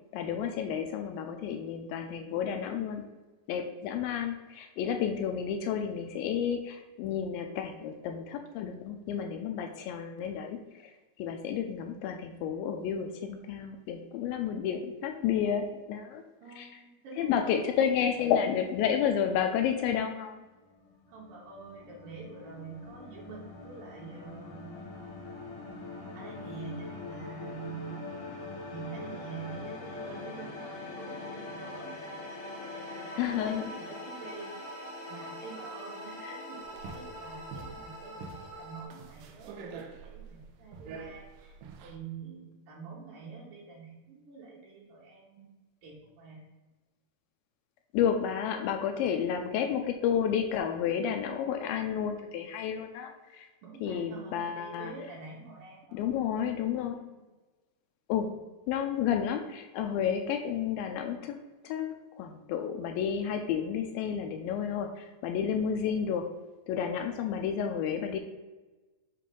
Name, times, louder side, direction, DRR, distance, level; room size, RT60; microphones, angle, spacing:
voice 1, 0.1-3.0 3.5-10.9 11.2-16.2 16.6-16.7 17.2-20.4 33.2-33.7 36.2-36.4 47.9-53.5 53.8-54.9 55.9-57.0 58.1-58.3 58.7-61.4 61.6-66.3 66.7-68.2, left 8 dB, 85° left, 5 dB, 2.1 m, -31 dB
voice 2, 16.4-17.6 21.1-24.8 26.1-28.2 28.7-32.2 32.5-34.6 35.1-41.6 41.8-45.5 45.8-46.4 53.6-56.0 57.1-57.2, right 5 dB, 70° right, -4 dB, 2.4 m, -46 dB
sound 1, 20.5-38.9, left 2 dB, 65° left, 1.4 m, -43 dB
sound 2, 36.6-42.0, right 5 dB, 90° right, 1.9 m, -46 dB
7.3 x 2.5 x 5.2 m, 1.2 s
omnidirectional pair, 4.5 m